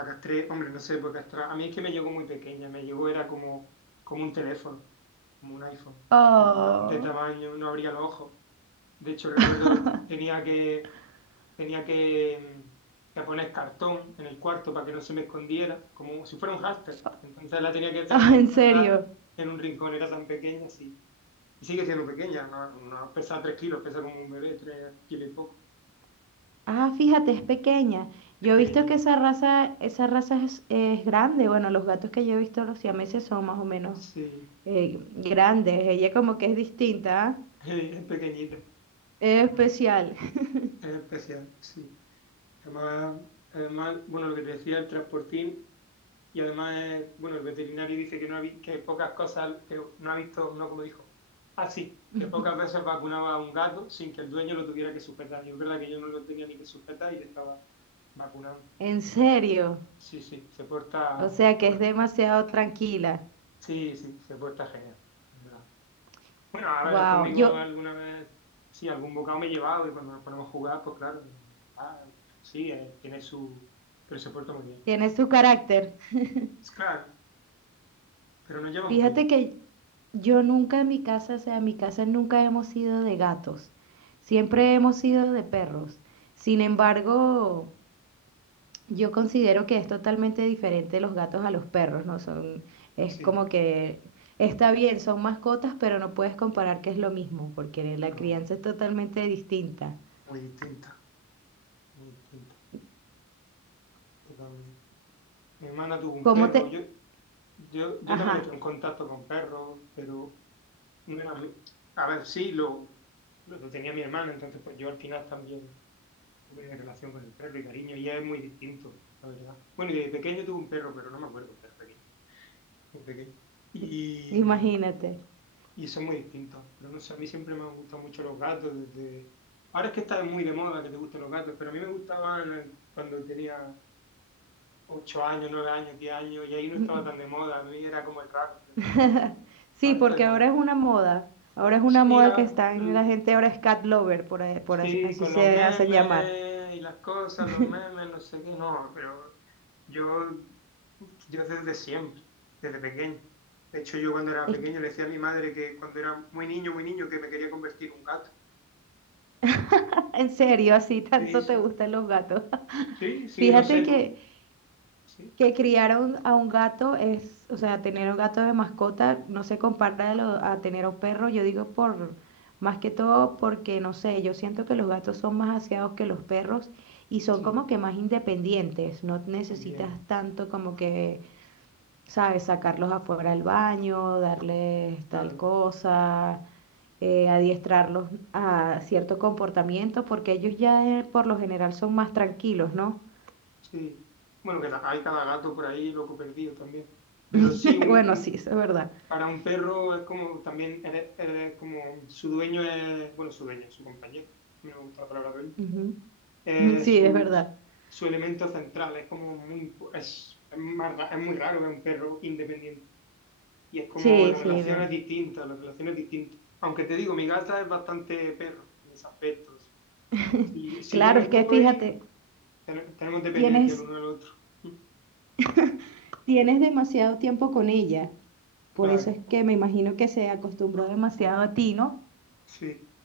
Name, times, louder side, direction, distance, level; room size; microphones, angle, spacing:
voice 1, 0.0-3.6 4.1-4.8 5.4-6.0 6.4-8.3 9.0-9.8 10.1-10.9 11.6-12.7 13.2-17.0 17.2-18.9 19.4-20.9 21.6-25.5 28.6-28.9 33.9-34.5 37.6-38.6 39.5-39.7 40.8-41.9 42.6-43.3 43.5-45.6 46.3-51.0 51.6-51.9 52.2-57.6 58.2-58.6 60.1-60.4 60.7-61.4 61.7-61.8 63.6-64.9 65.3-65.6 66.5-68.3 68.8-71.3 71.8-72.1 72.4-73.6 74.1-74.8 76.8-77.1 78.5-79.1 93.1-93.3 98.1-98.3 100.3-100.9 101.9-102.4 104.3-104.7 105.6-106.8 107.6-110.3 111.1-111.5 112.0-112.9 113.5-115.7 116.5-119.0 119.2-121.5 122.3-122.5 122.9-123.3 123.7-124.6 125.8-129.2 129.7-132.7 133.0-133.7 134.9-138.6 139.8-140.4 141.9-142.5 142.8-143.0 144.8-149.3 149.9-150.5 151.0-152.1 152.6-153.2 153.7-158.2 161.2-161.5 163.0-164.0 165.2-165.3 177.4-177.5 179.5-179.9 185.1-185.4 193.7-194.0 194.4-196.9 197.3-198.2 199.1-204.2 204.6-205.5 206.5-207.3 207.9-212.8 213.7-216.3 216.6-219.6 220.5-221.9 222.7-224.3 224.6-224.7 228.8-229.1 232.5-232.7, left 2 dB, 65° left, 0.6 m, -32 dB
voice 2, 6.1-7.1 9.4-10.0 18.1-19.0 26.7-28.1 28.4-34.0 34.7-37.4 39.2-40.7 52.1-52.4 58.8-59.8 61.2-63.2 66.8-67.5 74.9-76.5 78.9-79.6 80.1-83.6 84.3-85.9 86.4-87.7 88.9-92.6 93.0-94.0 94.4-99.9 106.2-106.7 108.1-108.4 123.8-123.9 124.3-125.2 136.7-137.0 138.8-139.4 139.8-141.3 141.6-146.3 147.4-147.7 154.5-154.6 159.4-163.0 163.4-164.1 165.4-172.1 172.6-176.7 177.1-181.2 182.1-186.4 187.0-193.0 197.3-198.9 205.6-205.9 206.6-207.5 214.0-214.9 220.1-221.9 223.4-223.7 225.4-225.9 226.3-228.1 228.8-232.0, right 7 dB, 85° right, 0.4 m, -23 dB
4.7 x 2.2 x 4.8 m
head